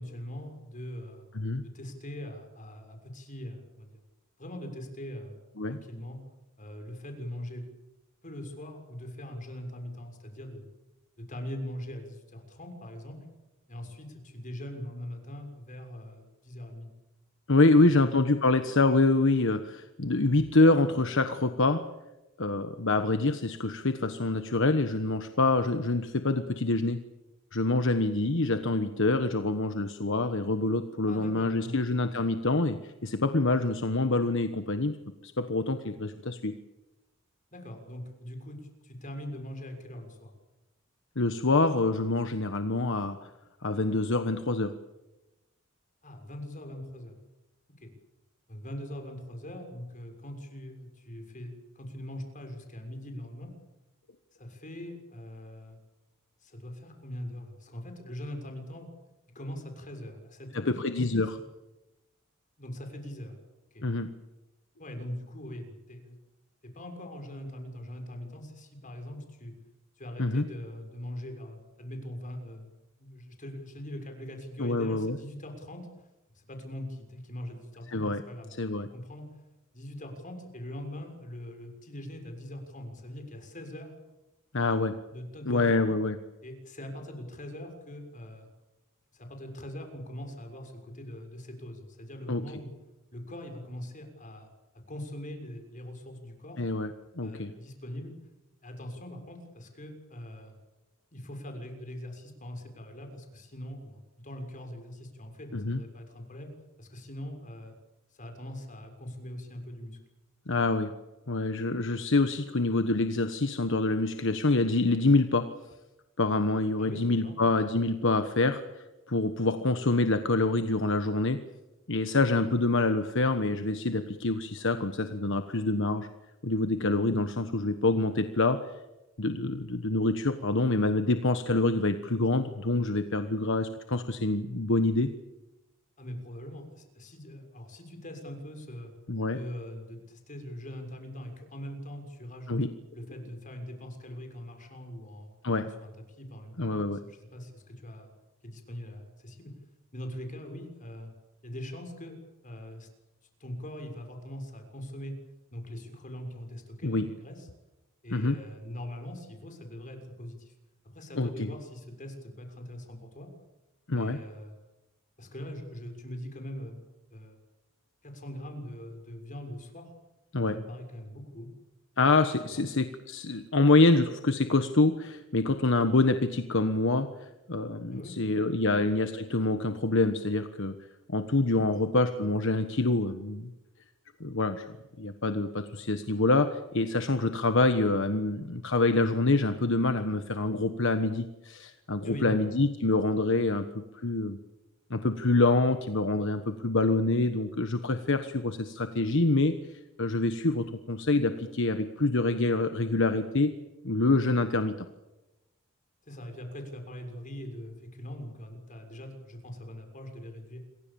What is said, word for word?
Éventuellement de, heu, Mmh de mh. tester à à à petit, heu, on va dire, vraiment de tester, heu, Ouais. tranquillement, heu, le fait de manger peu le soir ou de faire un jeûne intermittent. C'est-à-dire de de terminer de manger à dix-huit heures trente par exemple et ensuite tu déjeûnes le lendemain matin vers, heu, dix heures et demie. Oui, oui, j'ai entendu parler de ça, oui, oui, oui, heu, de huit heures entre chaque repas. Heu, bah, à vrai dire, c'est ce que je fais de façon naturelle et je ne mange pas je je ne fais pas de petit déjeuner. Je mange à midi, j'attends huit heures et je remange le soir et rebelote pour le Ah lendemain. d'accord, J'ai essayé le mmh. jeûne intermittent et et c'est pas plus mal, je me sens moins ballonné et compagnie, c'est p c'est pas pour autant que les résultats suivent. D'accord, donc du coup, tu tu termines de manger à quelle heure le soir? Le soir, heu, je mange généralement à à vingt-deux heures-vingt-trois heures. Ah vingt-deux heures-vingt-trois heures. OK. Donc vingt-deux heures-vingt-trois heures, donc heu, quand tu tu fais quand tu ne manges pas jusqu'à midi le lendemain, ça fait, heu, ça doit faire combien d'heures? Parce qu'en fait, le jeûne intermittent, il commence à treize heures. À sept À heures, peu tu près dix heures. donc ça fait dix heures. OK. Mmh mh. Ouais, donc du coup, oui, tu es tu es pas encore en jeûne intermittent. Jeûne intermittent, c'est si par exemple tu tu Mmh arrêtais mh. de de manger vers, admettons vingt, heu, je te je te dis le cas le cas de figure Ouais, idéal, ouais, c'est ouais. dix-huit heures trente. C'est pas tout le monde qui t qui mange à dix-huit heures C'est trente, mais vrai, c'est pas grave, c'est on peut vrai. comprendre. dix-huit heures trente et le lendemain, le le petit déjeuner est à dix heures trente. Donc ça veut dire qu'il y a seize heures Ah ouais. de t de Ouais, ouais, temps ouais. et c'est à partir de treize heures que, heu, c'est à partir de treize heures qu'on commence à avoir ce côté de de cétose. C'est-à-dire le moment OK. où le corps, il va commencer à à consommer les les ressources du Et corps, ouais, OK. heu, disponibles. Attention par contre parce que, heu, il faut faire de l'ex de l'exercice pendant ces périodes-là parce que sinon, dans l'occurrence d'exercice tu en fais, donc Mmh ça devrait pas mh. être un problème parce que sinon, heu, ça a tendance à consommer aussi un peu du muscle. Ah oui, ouais, je je sais aussi qu'au niveau de l'exercice en dehors de la musculation, il y a dix les dix mille pas. Apparemment, il y Ah aurait oui, dix mille complètement. pas dix mille pas à faire pour pouvoir consommer de la calorie durant la journée et ça, j'ai un peu de mal à le faire, mais je vais essayer d'appliquer aussi ça, comme ça, ça me donnera plus de marge au niveau des calories, dans le sens où je vais pas augmenter de plats, de de de de nourriture, pardon, mais ma ma dépense calorique va être plus grande, donc je vais perdre du gras. Est-ce que tu penses que c'est une bonne idée? Ah mais probablement. Si si tu alors si tu testes un peu ce de, Ouais. heu, de tester le jeûne intermittent et qu'en même temps tu rajoutes Oui. le fait de faire une dépense calorique en marchant ou en Ouais. allant sur un tapis pendant une Ouais, heure, ouais, ouais. je sais pas si ce que tu as qui est disponible, accessible. Mais dans tous les cas, oui, heu, il y a des chances que, heu, s ton corps, il va avoir tendance à consommer donc les sucres lents qui ont été stockés, donc les Oui. graisses Mmh et mh. heu, normalement, s'il faut, ça devrait être positif. Après, c'est à toi de OK. voir si ce test peut être intéressant pour toi, mais Ouais. heu, parce que là, je je tu me dis quand même, heu heu, quatre cents grammes de de viande le soir, ça me Ouais. paraît quand même beaucoup. Ah, c'est c'est c'est c'est en moyenne, je trouve que c'est costaud, mais quand on a un bon appétit comme moi, Ah hem, oui? c'est, heu, il y a il y a strictement aucun problème. C'est-à-dire qu'en tout, durant un repas, je peux manger un kilogramme, hem, je peux voilà, je il y a pas de pas de souci à ce niveau-là et sachant que je travaille, heu, hem, travaille la journée, j'ai un peu de mal à me faire un gros plat à midi. Un Eh gros oui, plat à d'accord. midi qui me rendrait un peu plus, heu, un peu plus lent, qui me rendrait un peu plus ballonné, donc heu, je préfère suivre cette stratégie, mais heu, je vais suivre ton conseil d'appliquer avec plus de régué régularité le jeûne intermittent. C'est ça et puis après tu as parlé de riz et de féculents, donc heu, tu as déjà, je pense, la bonne approche de les réduire.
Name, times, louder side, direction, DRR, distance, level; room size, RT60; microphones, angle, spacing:
voice 1, 0.0-1.3 1.6-4.0 4.4-5.4 5.7-6.2 6.6-7.6 8.2-10.7 11.2-13.2 13.7-16.9 17.6-18.1 31.1-31.8 37.5-40.3 46.0-47.1 47.8-47.9 48.5-53.5 54.3-55.8 56.4-58.9 59.3-60.8 62.6-63.4 63.7-63.9 64.8-66.2 66.6-69.5 70.0-72.7 73.0-75.9 76.3-79.3 79.7-83.9 85.1-85.9 86.4-88.5 89.1-92.7 93.1-94.5 94.9-96.6 97.2-98.1 98.6-100.5 101.1-106.5 106.8-107.7 108.1-110.0 116.8-117.4 136.0-138.9 139.3-142.6 142.9-148.1 148.4-149.5 149.9-151.1 151.4-152.2 152.4-152.9 153.4-155.2 155.5-157.5 158.0-160.5 160.8-163.3 163.9-164.5 165.2-167.4 168.0-169.9 170.5-171.5 172.5-172.7 177.9-178.3 181.5-181.9 192.0-192.5 206.0-210.6, left 1 dB, 40° left, 5 dB, 6.6 m, -42 dB
voice 2, 17.5-21.8 22.4-27.0 27.5-35.0 35.2-36.5 41.2-43.2 43.6-44.7 60.5-61.4 63.8-64.1 70.2-70.4 74.6-75.2 77.9-78.2 78.6-78.9 84.5-85.0 85.5-86.2 92.3-92.4 96.6-96.9 97.2-97.5 105.5-105.8 110.5-110.9 111.3-115.5 116.2-121.4 121.9-126.1 126.4-128.6 129.2-135.1 139.1-139.4 142.5-142.7 145.4-145.7 146.6-147.0 156.8-157.1 158.1-158.4 161.2-161.5 163.9-164.2 170.3-170.6 172.0-177.1 177.5-180.7 181.1-183.5 184.2-184.7 185.0-194.4 194.9-203.5 203.8-204.7, left 2 dB, 65° left, 9 dB, 1.3 m, -26 dB
28.0 x 23.0 x 7.1 m, 1.0 s
head